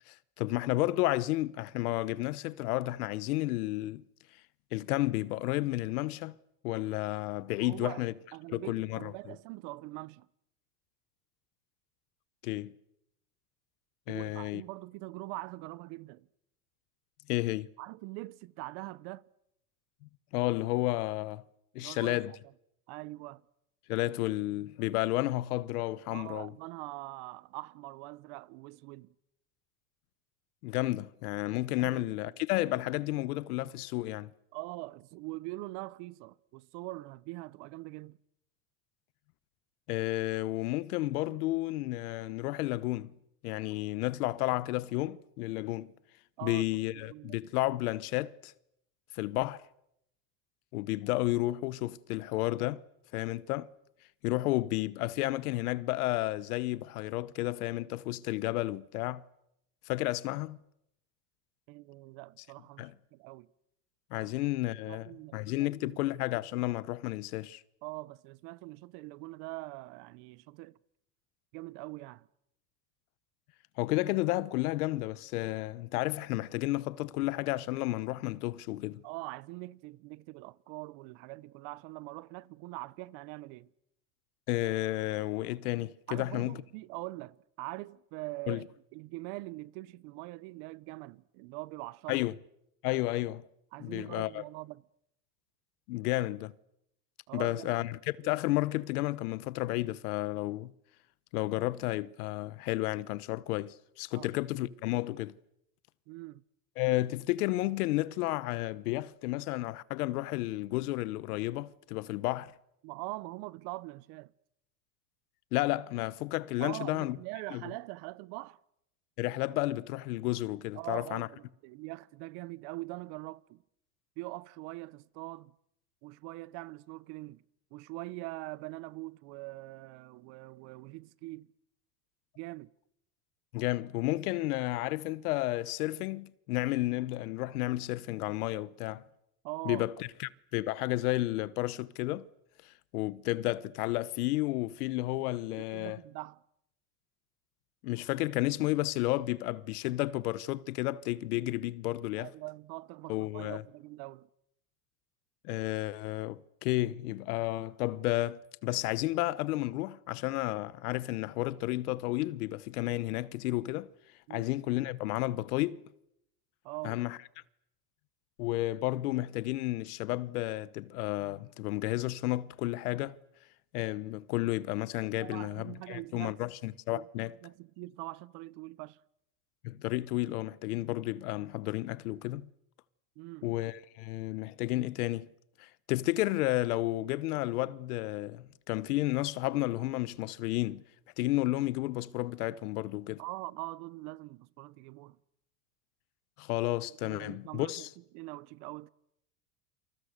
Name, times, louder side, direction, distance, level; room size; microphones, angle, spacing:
voice 1, 0.1-4.0 4.7-6.3 6.6-8.1 8.5-9.1 12.4-12.7 14.1-14.6 17.3-17.7 20.3-21.4 21.7-22.3 23.9-26.5 30.6-34.3 39.9-43.1 43.4-45.9 46.4-48.5 49.1-49.6 50.7-52.8 53.1-53.7 54.2-59.2 59.9-60.6 62.8-62.9 64.1-65.1 65.3-67.6 73.8-79.0 84.5-86.6 88.5-88.6 92.1-92.3 92.8-93.4 93.8-94.4 95.9-96.5 97.3-100.7 101.3-105.4 106.8-112.5 115.5-117.2 117.5-117.6 119.2-121.3 133.5-139.0 139.6-140.1 140.5-142.3 142.6-146.0 147.8-152.3 153.1-153.6 155.4-163.9 164.3-165.8 166.8-167.2 168.4-173.2 173.7-177.3 179.6-182.5 183.4-185.3 185.6-190.8 191.2-193.2 196.4-197.9, left 18 dB, 80° left, 1.1 m, -32 dB
voice 2, 7.6-8.0 8.3-10.3 14.1-16.3 17.8-19.2 21.8-22.4 22.9-23.4 26.1-29.1 31.7-32.3 34.5-38.2 46.4-46.6 46.9-47.4 61.7-63.5 64.5-64.6 64.8-66.0 67.8-70.8 71.5-72.3 79.0-83.7 86.1-88.6 88.9-92.2 93.7-94.8 97.3-97.8 104.1-104.3 106.1-106.4 112.8-114.3 116.6-118.6 120.7-123.6 124.2-125.5 126.0-127.4 127.7-131.5 132.4-132.7 139.4-139.9 145.6-146.4 152.2-154.3 164.3-164.5 166.6-167.0 175.2-176.4 176.9-179.0 183.2-183.5 193.2-195.2 197.0-197.8 198.1-198.9, right 22 dB, 60° right, 1.0 m, -43 dB
28.5 x 27.0 x 6.7 m
supercardioid pair, 120°, 45 cm